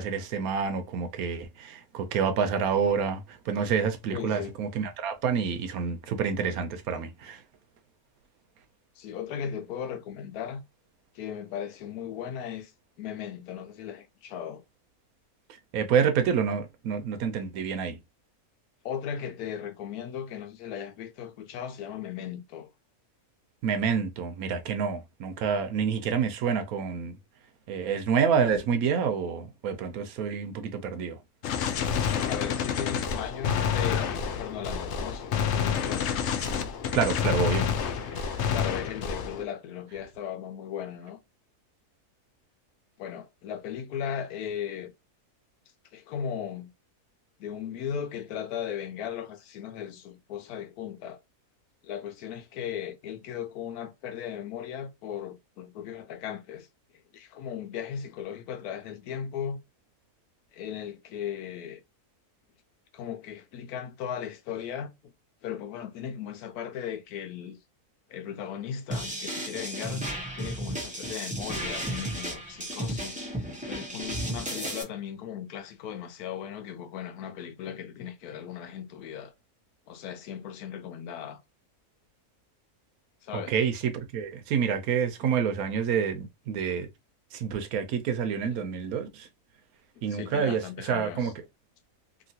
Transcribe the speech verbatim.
hacer este man o como que, co- qué va a pasar ahora. Pues no sé, esas Uy, películas así sí. como que me atrapan y, y son súper interesantes para mí. Sí, otra que te puedo recomendar que me pareció muy buena es Memento, no sé si la has escuchado. Eh, ¿puedes repetirlo? No, no, no te entendí bien ahí. Otra que te recomiendo, que no sé si la hayas visto o escuchado, se llama Memento. Memento, mira que no, nunca, ni, ni siquiera me suena con... eh, ¿es nueva, es muy vieja o, o de pronto estoy un poquito perdido? A ver, si tiene sus años, es de Christopher Nolan, ¿lo conoces? Claro, claro, obvio. Claro, es el director de la trilogía de esta Batman muy buena, ¿no? Bueno, la película eh, es como de un viudo que trata de vengar a los asesinos de su esposa difunta. La cuestión es que él quedó con una pérdida de memoria por los propios atacantes. Es como un viaje psicológico a través del tiempo en el que como que explican toda la historia, pero pues bueno, tiene como esa parte de que el, el protagonista que se quiere vengar tiene como esa pérdida de memoria, tiene como psicosis. Pero es un- una película también como un clásico demasiado bueno que pues bueno, es una película que te tienes que ver alguna vez en tu vida. O sea, es cien por ciento recomendada, Ok, ¿sabes? sí, porque... Sí, mira que es como de los años de... de sí, pues que aquí que salió en el dos mil dos y Sí, nunca tiene había... O bastantes sea, como años. que...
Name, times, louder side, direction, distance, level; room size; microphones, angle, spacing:
voice 1, 0.0-7.4 15.7-18.0 23.6-27.1 27.7-31.2 36.4-36.5 36.9-37.7 38.1-38.4 83.3-86.9 87.3-89.3 90.0-91.3, right 6 dB, 75° right, 1.1 m, -28 dB
voice 2, 4.1-4.5 9.0-10.6 11.1-12.7 13.0-14.6 18.8-22.7 32.3-36.1 38.5-41.2 43.0-44.9 45.9-46.7 47.4-51.2 51.8-56.7 57.1-59.6 60.5-61.8 62.9-65.1 65.4-67.6 68.1-70.1 70.4-79.3 79.9-81.4 83.2-83.6 90.0-91.3, left 8 dB, 85° left, 1.1 m, -37 dB
Gunshot gunfire, 31.4-39.4, left 7 dB, 70° left, 0.7 m, -28 dB
sound 1, 68.9-74.8, right 1 dB, 10° right, 0.5 m, -34 dB
2.9 x 2.7 x 2.7 m
omnidirectional pair, 1.6 m